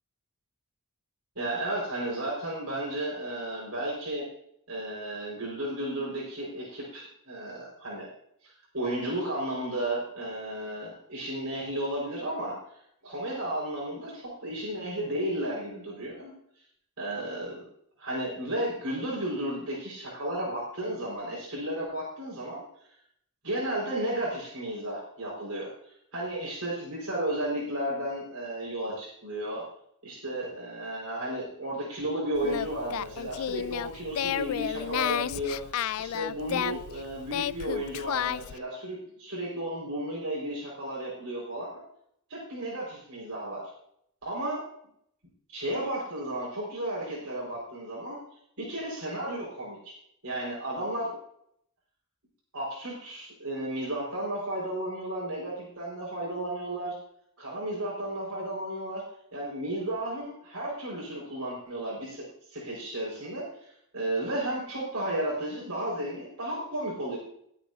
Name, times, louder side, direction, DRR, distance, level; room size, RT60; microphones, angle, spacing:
voice 1, 1.3-4.2 4.7-8.1 8.4-16.3 17.0-17.6 18.0-22.6 23.4-25.7 26.1-29.6 30.0-35.6 36.0-41.8 42.3-43.6 44.2-44.6 45.5-48.2 48.6-49.9 50.2-51.1 52.5-56.9 57.4-59.0 59.3-67.2, right 1 dB, 70° right, -5 dB, 5.0 m, -33 dB
Singing, 32.3-38.6, left 10 dB, 70° left, 0.3 m, -32 dB
20.0 x 8.5 x 2.7 m, 0.70 s
head